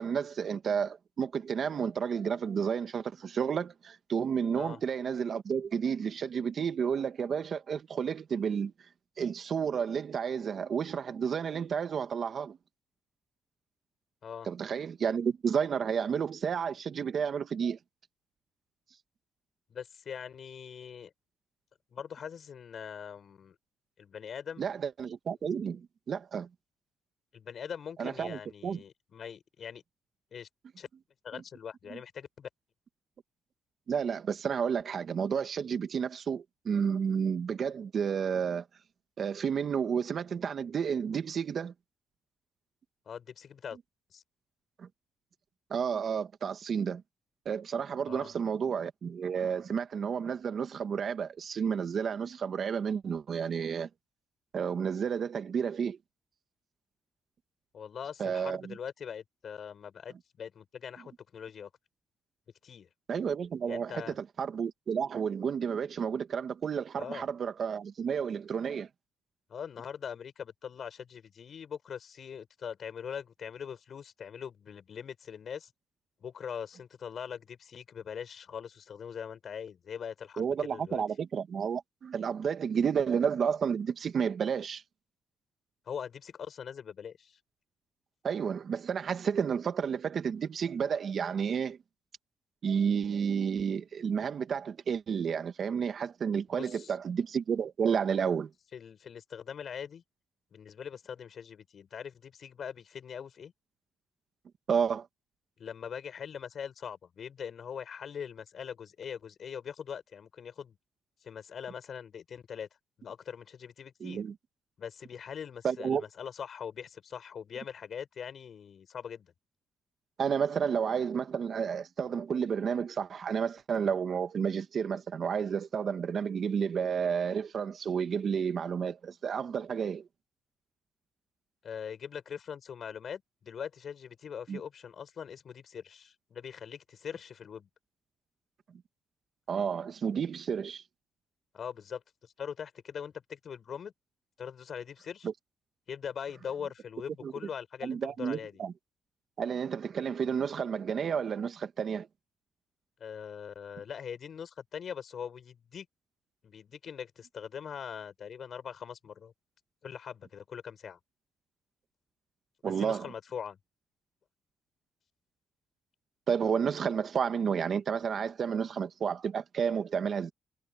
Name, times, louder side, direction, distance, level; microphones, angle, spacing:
voice 1, 0.0-8.7 9.2-12.6 14.5-17.8 24.6-26.5 28.0-28.8 31.3-31.4 31.9-32.0 33.9-38.6 39.2-41.7 44.8-44.9 45.7-47.0 47.5-53.9 54.5-56.0 58.2-58.7 63.1-68.9 80.4-84.8 88.2-91.8 92.6-98.5 104.7-105.1 114.0-114.4 115.6-116.0 120.2-130.1 134.5-134.6 139.5-140.8 145.2-145.3 147.2-147.3 147.8-148.7 149.4-152.1 162.6-163.1 166.3-170.3, right 7 dB, 55° right, 2.1 m, -31 dB
voice 2, 19.7-21.1 21.9-23.6 24.0-24.6 27.3-29.8 30.3-30.5 30.8-30.9 31.2-32.5 43.1-43.8 44.1-44.2 48.1-48.3 57.7-61.7 62.6-62.9 63.7-64.1 67.0-67.2 69.5-75.7 76.2-81.0 85.9-87.4 96.6-96.9 98.7-100.0 100.5-103.5 105.6-110.8 111.2-112.7 113.0-114.2 114.8-119.3 131.6-137.7 141.5-143.9 144.4-145.3 145.9-148.6 153.0-155.9 156.4-159.3 159.8-161.0 162.6-163.6, left 7 dB, 55° left, 7.7 m, -42 dB
cardioid pair, 90°, 0 cm